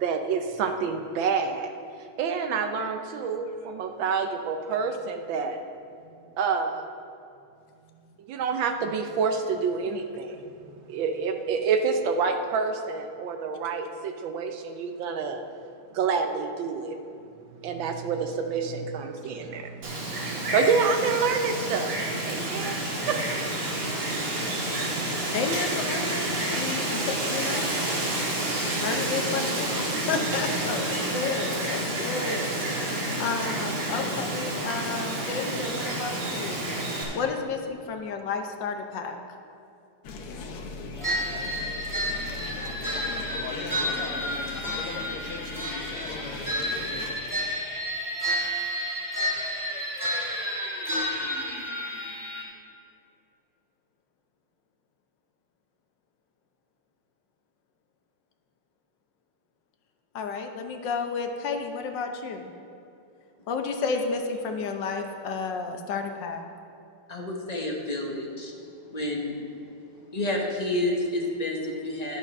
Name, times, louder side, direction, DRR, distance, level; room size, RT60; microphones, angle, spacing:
voice 1, 0.0-1.7 2.2-5.6 6.4-6.8 8.3-10.5 10.9-15.4 15.9-17.0 17.6-21.9 22.3-22.8 23.1-23.2 23.4-24.0 24.3-24.4, right 5 dB, 70° right, 6 dB, 1.4 m, -28 dB
Wind, 19.8-37.0, right 1 dB, 85° right, 2.8 m, -29 dB
voice 2, 25.3-27.7 28.7-36.6 37.1-39.2 60.1-62.5 63.5-66.4, left 5 dB, 65° left, 5 dB, 1.4 m, -31 dB
sound 1, 40.0-47.5, left 3 dB, 90° left, 1.8 m, -37 dB
sound 2, 41.0-52.4, equal, 10° right, 1.6 m, -31 dB
voice 3, 67.1-68.5 68.9-69.4 70.1-72.2, left 1 dB, 35° left, -1 dB, 0.6 m, -29 dB
11.5 x 7.4 x 5.3 m, 2.5 s
omnidirectional pair, 2.4 m